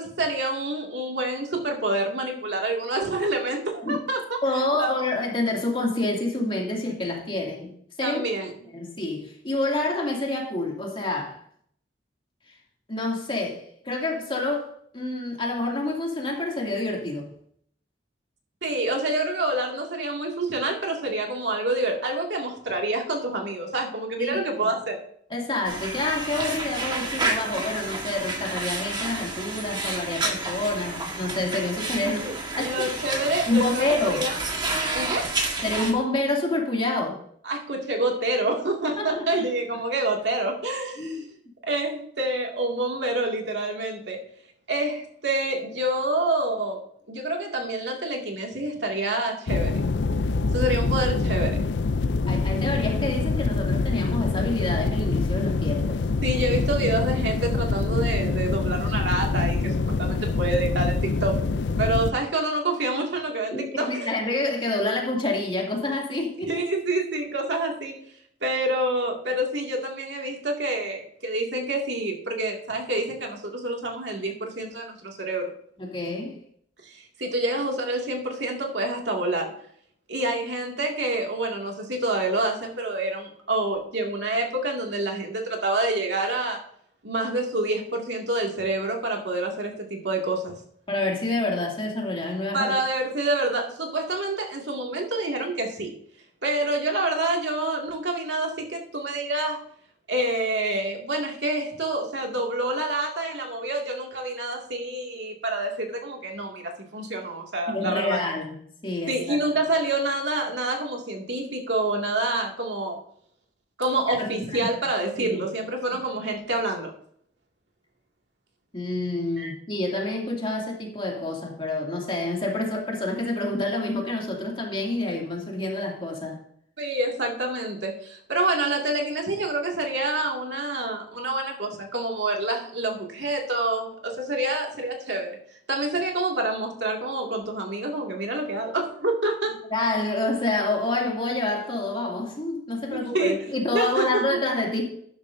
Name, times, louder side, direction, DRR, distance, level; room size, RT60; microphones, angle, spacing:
voice 1, 0.0-4.4 4.7-4.9 8.0-8.7 18.6-25.0 32.0-32.3 32.6-34.5 34.9-35.3 35.6-35.7 37.4-41.2 41.7-44.2 44.7-46.8 47.1-49.7 50.5-51.6 56.2-61.3 61.8-64.1 66.1-66.2 66.5-68.0 68.4-75.5 76.8-79.5 80.1-86.6 87.0-90.6 92.5-95.9 96.4-99.6 100.1-108.3 109.1-113.0 113.8-116.9 119.4-119.5 126.8-135.4 135.7-139.6 142.9-143.4 143.7-144.2, right 2 dB, 75° right, 1 dB, 2.3 m, -27 dB
voice 2, 4.4-7.7 8.0-8.2 8.7-11.4 12.9-17.3 24.2-24.4 25.3-32.8 33.5-34.3 35.6-37.2 39.0-39.3 41.0-41.2 52.3-56.0 63.5-66.5 75.8-76.4 90.9-92.7 107.7-108.5 108.8-109.4 114.1-114.5 115.2-115.4 118.7-126.4 139.7-144.9, left 2 dB, 30° left, -1 dB, 2.6 m, -28 dB
sound 1, 25.6-35.9, right 2 dB, 25° right, 1.6 m, -30 dB
sound 2, 49.5-62.1, left 3 dB, 80° left, 0.5 m, -25 dB
12.0 x 10.5 x 2.7 m, 0.64 s
head